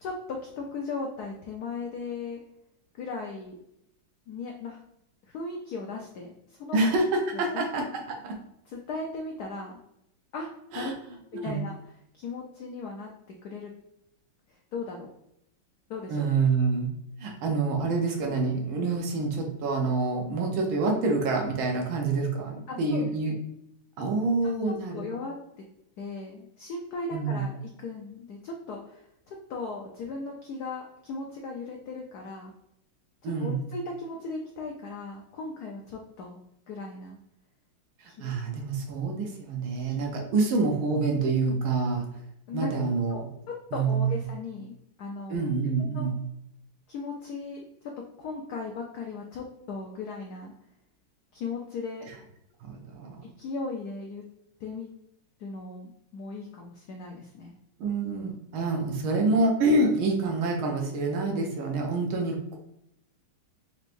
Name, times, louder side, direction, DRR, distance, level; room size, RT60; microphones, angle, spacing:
voice 1, 0.0-2.4 3.0-3.5 4.3-4.8 5.3-6.8 7.5-7.6 8.7-9.8 10.3-10.5 10.7-10.9 11.4-11.8 12.2-13.1 13.4-13.7 14.5-15.1 15.9-16.2 22.7-23.0 24.2-24.3 24.9-25.3 26.0-32.5 33.2-36.4 36.7-37.2 38.0-38.3 42.5-42.7 43.1-43.2 43.7-45.5 45.9-46.1 46.9-47.6 48.2-50.5 51.3-52.1 53.2-54.2 54.6-54.9 55.4-57.5, left 3 dB, 80° left, 0 dB, 0.8 m, -37 dB
voice 2, 6.7-8.4 10.7-10.9 11.3-11.6 16.1-16.9 17.2-23.3 24.0-25.2 27.1-27.4 33.2-33.6 38.0-42.1 42.5-43.3 43.7-44.2 45.3-46.2 52.6-53.2 57.8-62.6, right 3 dB, 80° right, 2 dB, 1.6 m, -27 dB
4.5 x 3.1 x 2.5 m, 0.79 s
omnidirectional pair, 2.3 m